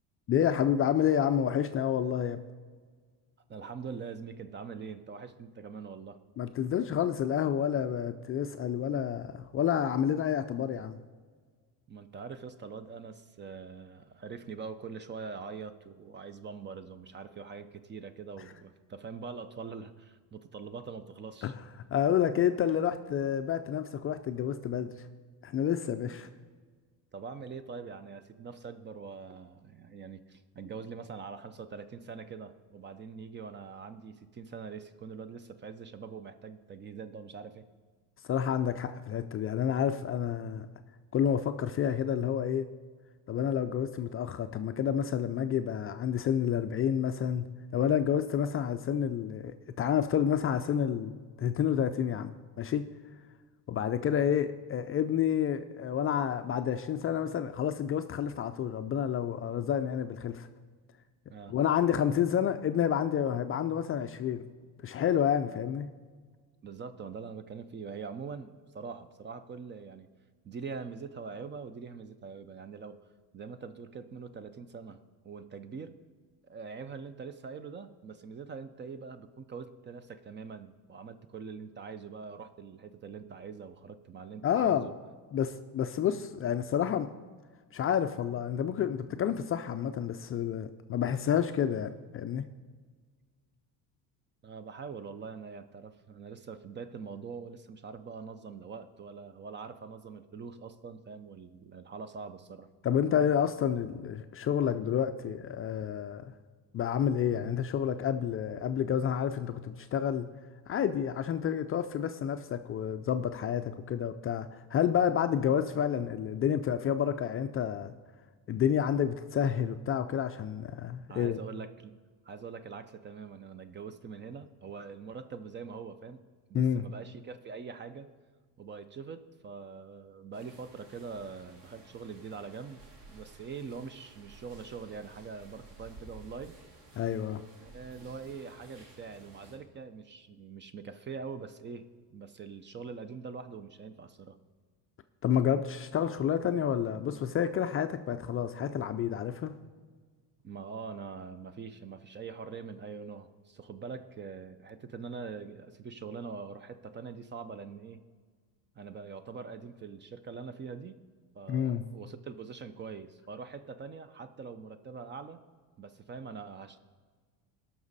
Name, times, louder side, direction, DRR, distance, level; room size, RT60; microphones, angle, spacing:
voice 1, 0.3-2.4 6.4-11.0 21.4-21.5 21.9-25.0 25.4-26.3 38.3-40.7 41.1-42.7 43.3-51.1 51.4-52.9 53.7-60.5 61.5-64.5 64.8-65.9 84.4-84.9 85.3-87.1 87.7-92.5 102.8-106.2 106.7-110.3 110.7-117.9 118.5-121.4 126.5-126.8 137.0-137.4 145.2-149.6 161.5-161.8, left 9 dB, 35° left, 9 dB, 0.4 m, -29 dB
voice 2, 3.5-6.2 11.9-21.5 27.1-37.6 61.3-61.6 66.6-70.1 70.4-73.0 73.3-75.9 76.4-84.9 94.4-102.7 121.1-122.0 122.2-126.2 126.5-128.1 128.6-136.5 137.6-144.4 150.4-158.0 158.8-161.0 161.3-165.4 165.8-166.8, right 5 dB, 25° right, 12 dB, 0.5 m, -43 dB
sound 1, 130.3-139.6, right 2 dB, 80° right, 2.3 m, -54 dB
17.5 x 6.1 x 4.0 m, 1.5 s
cardioid pair, 120°, 42 cm